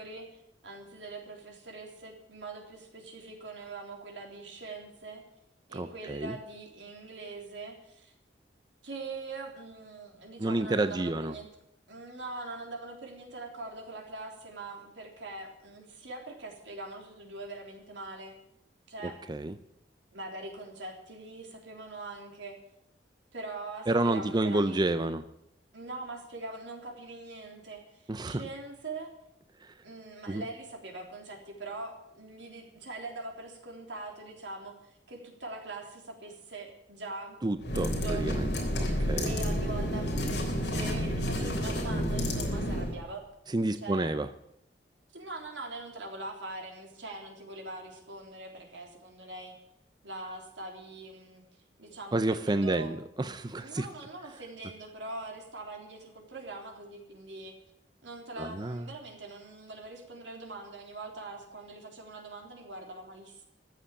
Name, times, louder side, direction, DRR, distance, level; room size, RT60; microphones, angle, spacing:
voice 1, 0.0-5.2 5.7-8.1 8.8-11.5 11.9-18.4 18.9-19.2 20.1-22.6 23.3-24.9 25.7-29.1 29.8-37.4 37.7-38.3 39.2-40.1 40.6-43.2 43.8-44.2 45.1-49.5 50.0-51.4 51.8-52.9 53.6-57.6 58.0-63.4, right 2 dB, 85° right, 1 dB, 3.6 m, -42 dB
voice 2, 5.7-6.3 10.4-11.3 19.3-19.5 23.9-25.2 28.1-28.4 29.6-29.7 30.3-30.4 37.4-39.3 43.5-44.3 52.1-53.9 58.4-58.8, right 2 dB, 25° right, 11 dB, 0.5 m, -30 dB
sound 1, 37.6-42.9, equal, 65° left, 3.5 m, -30 dB
14.0 x 7.9 x 9.8 m, 0.80 s
head